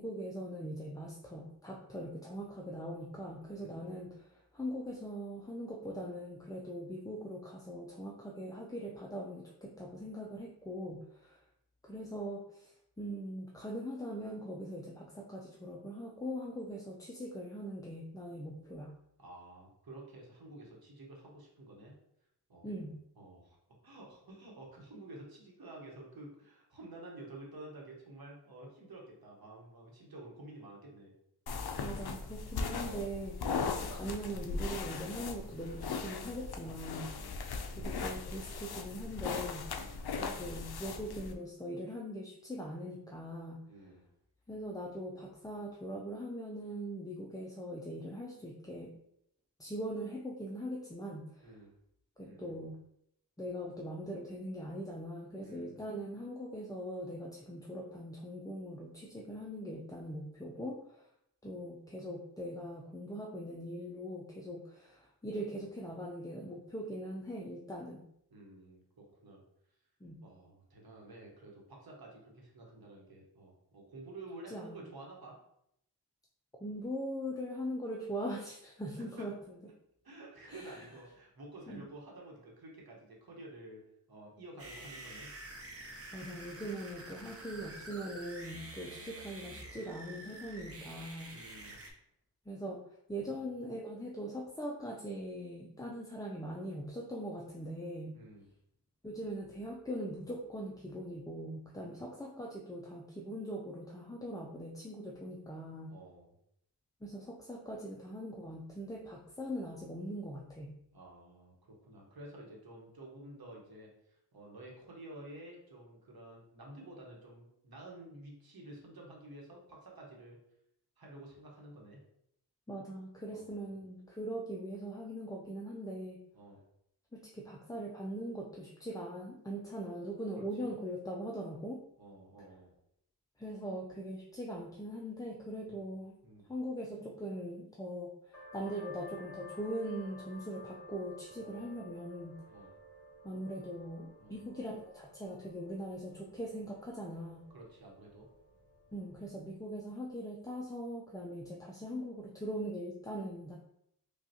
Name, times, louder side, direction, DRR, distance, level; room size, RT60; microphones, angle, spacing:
voice 1, 0.0-11.4 11.8-19.0 22.6-23.0 31.8-37.1 37.7-43.6 44.5-48.9 49.6-51.5 52.2-52.8 53.4-61.1 61.4-68.1 70.0-70.2 74.5-74.8 76.6-79.3 80.5-80.9 81.7-81.8 86.1-91.3 92.5-98.2 99.0-105.9 107.0-110.8 122.7-126.3 127.1-131.8 133.4-136.2 136.5-142.4 143.2-147.5 148.9-153.6, equal, 10° left, -2 dB, 0.4 m, -41 dB
voice 2, 19.2-21.9 22.5-22.7 23.2-23.6 23.8-31.1 37.1-37.5 39.7-40.0 43.7-44.0 51.4-51.7 52.2-52.6 55.4-55.8 68.3-69.4 70.2-75.4 79.0-79.1 80.0-83.8 84.1-85.3 91.3-91.8 93.2-93.4 98.1-98.5 101.7-102.0 105.9-106.3 110.9-111.5 111.8-120.4 121.0-122.0 123.3-123.7 126.3-126.6 130.4-130.7 132.0-132.7 135.7-135.8 136.2-136.5 141.4-141.6 142.5-142.7 144.2-144.4 147.5-148.3, right 2 dB, 60° right, -2 dB, 1.1 m, -51 dB
sound 1, 31.5-41.3, left 4 dB, 65° left, 0.5 m, -38 dB
sound 2, 84.6-91.9, right 2 dB, 35° right, 0.7 m, -48 dB
sound 3, 138.3-149.6, left 2 dB, 35° left, 1.2 m, -54 dB
5.3 x 2.3 x 2.8 m, 0.75 s
wide cardioid pair, 100°, 41 cm